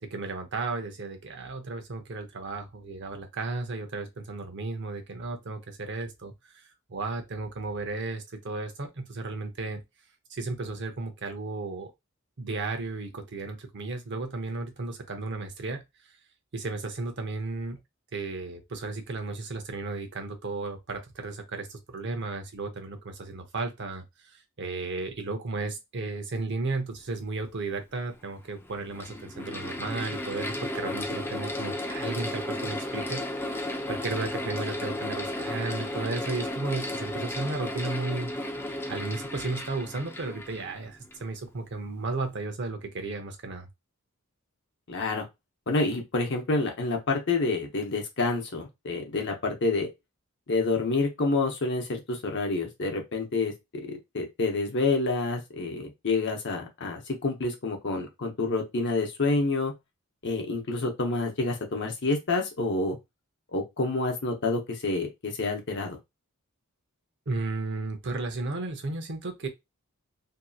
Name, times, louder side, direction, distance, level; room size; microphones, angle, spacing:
voice 1, 0.0-9.8 10.3-11.9 12.4-15.8 16.5-17.8 18.1-33.5 33.9-38.3 38.9-43.7 67.3-69.5, right 3 dB, 55° right, 0.7 m, -34 dB
Mechanical fan, 27.7-27.8 28.6-41.3, left 1 dB, 10° left, 0.4 m, -34 dB
voice 2, 44.9-45.3 45.7-49.9 50.5-53.5 53.9-59.7 60.2-63.0 63.5-66.0, left 3 dB, 55° left, 0.8 m, -28 dB
2.8 x 2.6 x 2.3 m
head